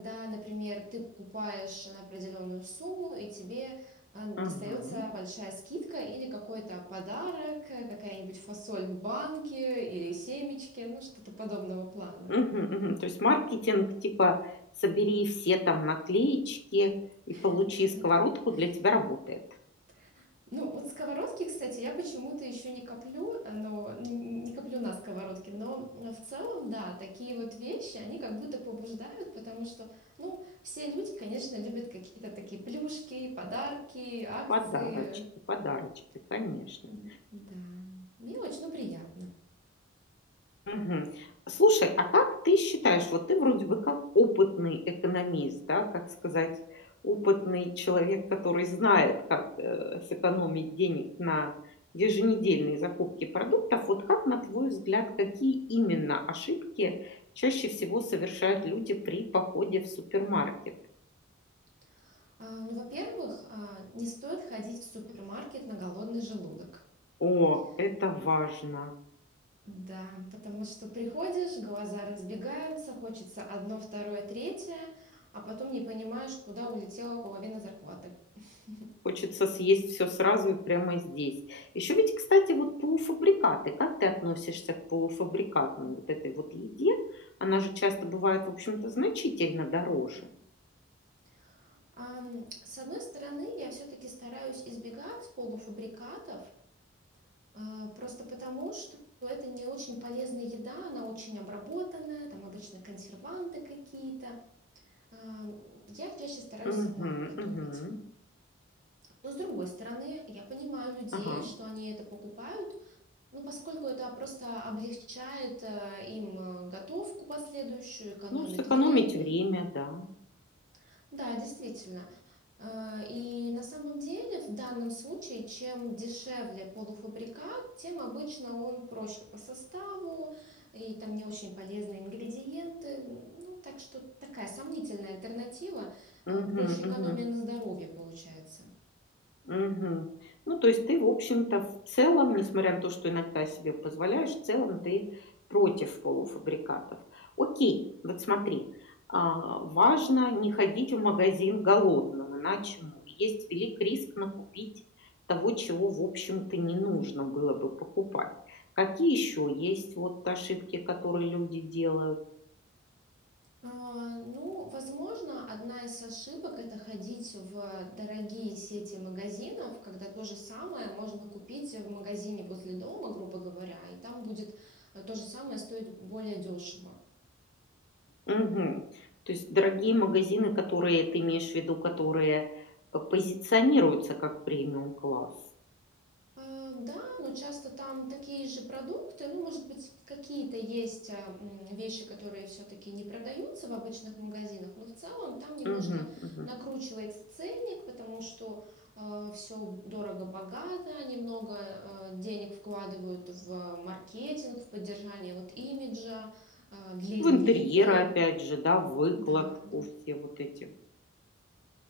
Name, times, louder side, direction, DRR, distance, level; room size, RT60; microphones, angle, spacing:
voice 1, 0.0-11.1 11.4-12.3 17.3-17.5 17.7-18.0 19.9-20.2 20.5-35.2 35.7-35.9 36.9-39.3 61.9-66.8 69.6-78.8 91.4-96.5 97.5-104.4 105.1-107.2 107.4-107.8 109.2-113.0 113.3-119.4 120.8-138.7 163.6-176.9 186.4-208.2 209.1-209.9, equal, 40° right, 1 dB, 1.5 m, -39 dB
voice 2, 4.4-5.0 12.3-14.5 14.8-16.9 17.4-19.4 34.5-35.0 35.5-35.9 36.3-36.8 40.7-51.5 51.9-60.5 67.2-68.9 79.0-87.1 87.4-90.2 106.7-108.0 111.1-111.5 118.3-120.1 136.3-137.2 139.5-140.0 140.5-145.1 145.5-146.8 147.1-148.6 149.1-154.3 154.5-154.7 155.3-162.2 178.3-178.8 179.3-182.6 182.9-185.3 195.6-196.5 207.2-209.4 209.7-210.7, left 2 dB, 55° left, 7 dB, 0.7 m, -28 dB
5.9 x 4.7 x 4.9 m, 0.67 s
head